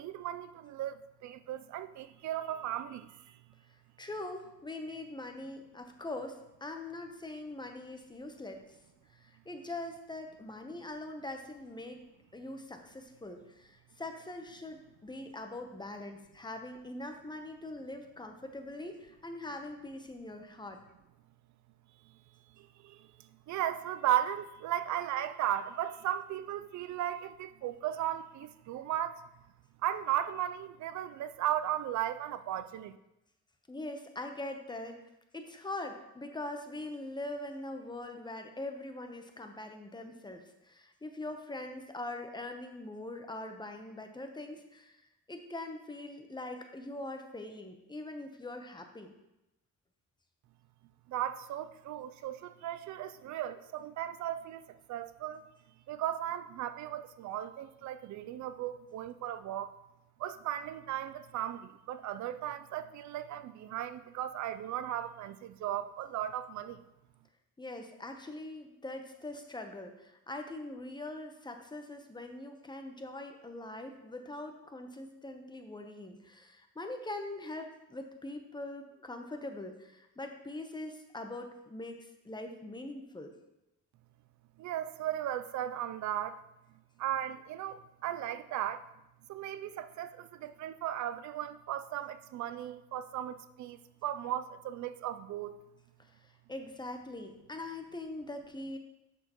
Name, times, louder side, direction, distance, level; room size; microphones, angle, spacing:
voice 1, 0.0-3.4 22.6-29.2 29.8-32.9 51.1-54.6 54.9-55.4 55.9-59.7 60.2-66.8 84.6-86.4 87.0-88.8 89.3-95.6, right 11 dB, 70° right, 0.5 m, -36 dB
voice 2, 4.0-8.8 9.2-12.0 12.3-20.8 33.7-35.0 35.3-45.0 45.3-49.1 67.6-83.3 96.5-98.8, left 2 dB, 15° left, 0.9 m, -42 dB
7.6 x 6.4 x 3.0 m
cardioid pair, 90°, 30 cm